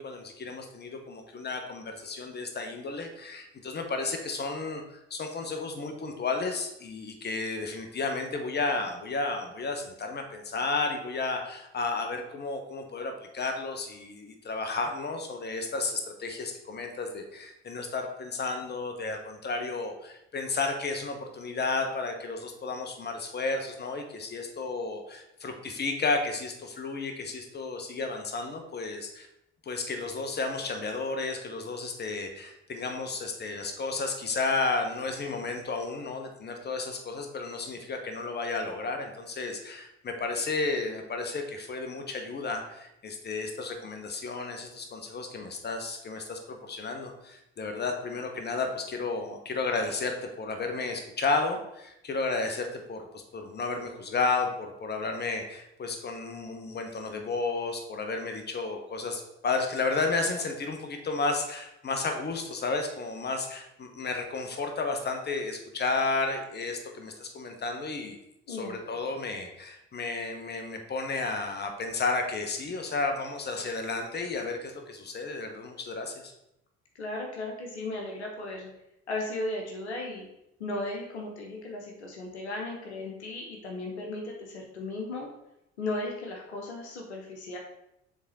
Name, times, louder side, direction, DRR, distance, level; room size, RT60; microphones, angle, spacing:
voice 1, 0.0-29.3 29.6-68.2 68.5-76.3, left 3 dB, 30° left, 5 dB, 1.1 m, -32 dB
voice 2, 68.5-69.0 76.9-78.7 79.1-80.3 80.6-85.3 85.8-87.6, left 2 dB, 80° left, 1 dB, 0.9 m, -36 dB
7.1 x 3.7 x 4.1 m, 0.83 s
figure-of-eight pair, 50°, 33 cm